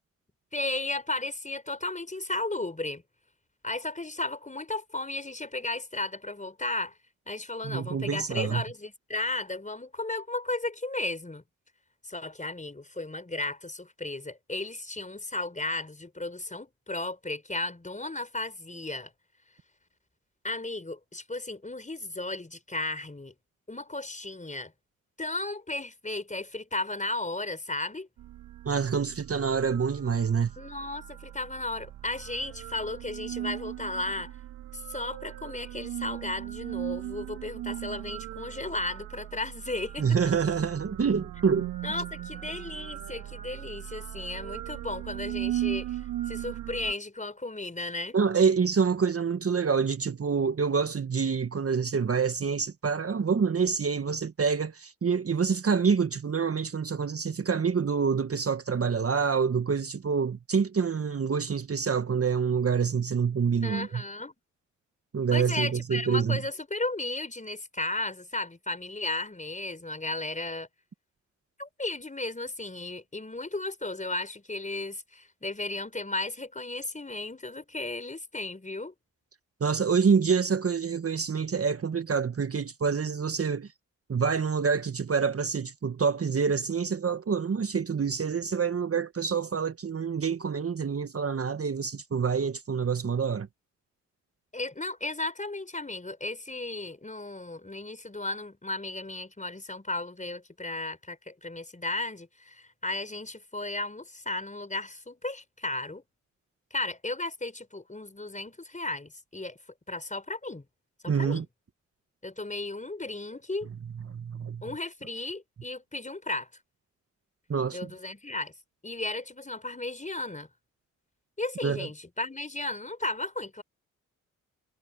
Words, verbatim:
feia, parecia totalmente insalubre. Aí só que a gente tava com muita fome e a gente ia pegar a estrada pra voltar. A gente falou, não, Não vamos pegar três compensava. horas de estrada, vamos comer alguma coisa aqui mesmo. Só que, amigo, foi uma grata surpresa. Eles tinham uns salgados de produção própria que a dona fazia. Amigo, tipo assim, um risole de carne, uma coxinha tão perfeita, aí fritava na hora, sabe? Mas quando frita na hora é bom demais, né? Nossa, fritava na hora. A gente falou que a gente vai voltar lá só pra comer aquele salgado de novo. Vou perguntar se ela vende congelado pra trazer. Nossa, que delícia, que delícia, assim. É muito bom quando a gente se surpreende com a comida, né? Não, é- isso é uma coisa muito legal, de tipo, eu gosto de quando às vezes você vai assim, aí você para, ah, vamos nesse, e aí você pega, e, e você fica amigo, tipo, normalmente quando isso acontece, você fica amigo do, do pessoal que trabalha lá, ou do coisa, tipo, sempre tem um gostinho especial quando é um lugar assim que você não combinou, né? Aham. Um lugar Pois assim é, com tipo, era uma surpresa. coisa super humilde nesse caso, sabe? Familiar mesmo, a galera humilde mesmo, assim, e, e muito gostoso. Eu acho que eles deveriam ter mais reconhecimento do que eles têm, viu? Nossa, hoje em dia essa coisa de reconhecimento é complicado, porque, tipo, às vezes você vai num lugar que, tipo, era pra ser, tipo, topzera, assim, aí você fala, pô, não achei tudo isso. E às vezes você vai num lugar que o pessoal fala que ninguém comenta, ninguém fala nada, e aí você, tipo, vai e é, tipo, um negócio mó da hora. E- Não, exatamente, amigo. Esse, no, no início do ano, uma amiga minha que mora em São Paulo veio aqui pra, pra, cá- pra minha cidade. Aí a gente foi almoçar num lugar super caro. Cara, eu gastei, tipo, uns duzentos reais. E é, foi pra, só pra mim. Só pra mim. Uhum. Eu tomei um drink, um refri e eu pedi um prato. Nossa. Deu duzentos reais. E era, tipo assim, uma parmegiana. E assim, É. gente, parmegiana não tava ruim.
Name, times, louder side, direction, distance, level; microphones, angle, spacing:
voice 1, 0.5-3.0 3.6-6.9 7.3-11.4 12.0-19.1 20.4-23.3 23.7-24.7 25.2-28.1 30.6-34.3 34.7-40.0 41.8-46.0 46.3-48.2 63.6-64.3 65.3-70.7 71.6-78.9 94.5-106.0 106.7-109.6 109.9-110.6 111.0-111.5 112.2-113.7 114.6-116.5 117.7-118.5 118.8-120.5 121.4-123.6, left 2 dB, 20° left, 5.1 m, -34 dB
voice 2, 7.6-8.6 28.6-30.5 40.0-41.7 48.1-64.0 65.1-66.4 79.6-83.7 84.1-93.5 111.1-111.4 114.1-114.6 117.5-117.9 121.6-121.9, right 6 dB, 40° right, 1.6 m, -27 dB
sound 1, 28.2-46.9, right 13 dB, 75° right, 3.2 m, -38 dB
hypercardioid pair, 40°, 36 cm